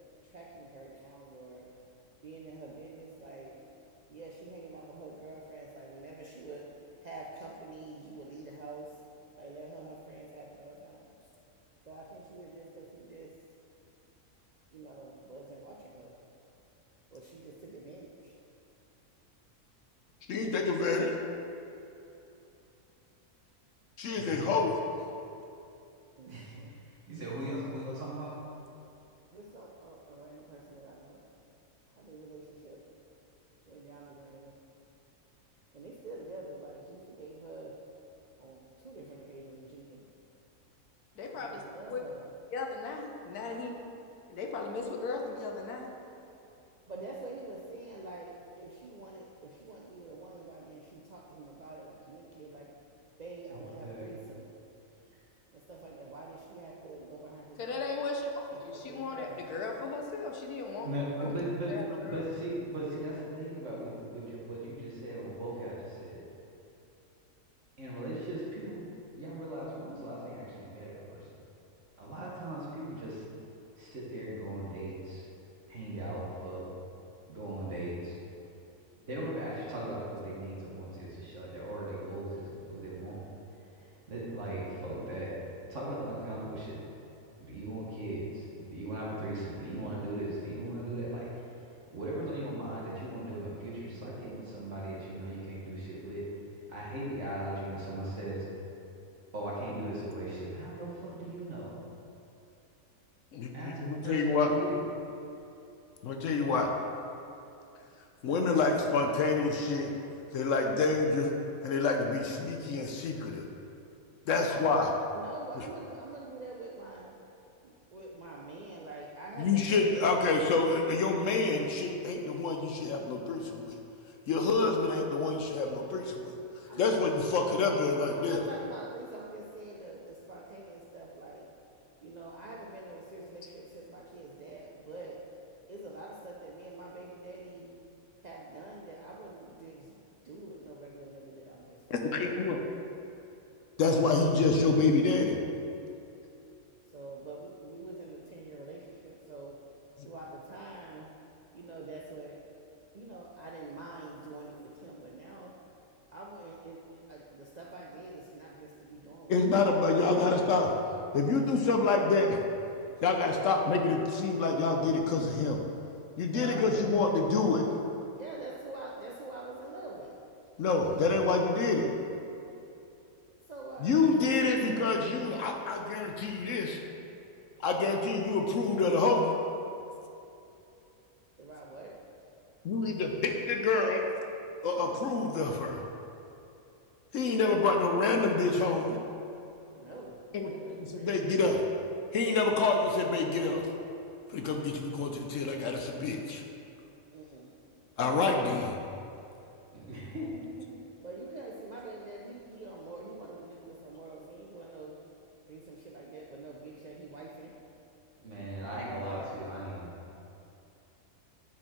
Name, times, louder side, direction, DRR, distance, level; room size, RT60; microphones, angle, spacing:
voice 1, 0.2-1.7 2.2-3.5 4.1-6.7 7.0-9.0 9.4-11.1 11.9-13.3 14.7-16.1 17.1-18.3 24.1-24.4 26.2-26.7 29.3-31.2 32.0-32.8 33.7-34.5 35.7-37.8 38.4-40.1 41.3-42.2 43.5-43.7 46.9-52.7 53.2-54.5 55.5-57.9 58.5-59.4 114.3-114.8 115.1-117.1 117.6-120.0 126.7-127.0 128.1-131.4 132.0-135.2 135.7-137.7 138.2-142.2 146.9-149.6 150.0-151.1 151.5-152.4 152.9-155.5 156.1-159.4 160.0-160.5 166.3-166.8 168.1-170.1 173.5-175.0 181.4-182.0 189.7-191.6 197.1-197.5 201.0-205.0 205.5-207.6 208.6-209.5, right 2 dB, 90° right, -3 dB, 0.3 m, -46 dB
voice 2, 20.3-21.1 24.0-24.8 103.3-104.5 106.0-106.7 108.2-109.9 110.3-111.3 111.6-113.5 114.3-114.9 119.4-123.8 124.3-126.3 126.8-128.4 141.9-142.6 143.8-145.4 159.3-160.7 161.1-162.4 163.0-165.6 166.2-167.7 170.6-171.9 173.8-176.8 177.6-179.3 182.6-184.0 184.6-185.8 187.1-189.0 190.3-190.5 190.8-191.6 192.1-193.7 194.3-196.4 198.0-198.8, left 3 dB, 65° left, 3 dB, 0.9 m, -27 dB
voice 3, 26.3-26.7 27.1-28.3 53.5-54.0 60.8-66.2 67.8-68.9 69.1-71.3 72.0-73.3 73.8-75.2 75.7-76.6 77.3-78.2 79.1-83.2 83.8-85.3 85.7-86.8 87.4-91.6 91.9-96.3 96.7-98.5 99.3-101.7 103.5-104.8 199.7-200.7 208.2-209.9, right 1 dB, 55° right, -5 dB, 1.8 m, -38 dB
voice 4, 41.2-41.6 41.9-42.0 42.5-43.7 44.3-45.9 57.6-60.9 61.2-61.4 61.7-62.2, left 3 dB, 85° left, 2 dB, 1.4 m, -37 dB
9.6 x 4.4 x 4.4 m, 2.8 s
omnidirectional pair, 1.6 m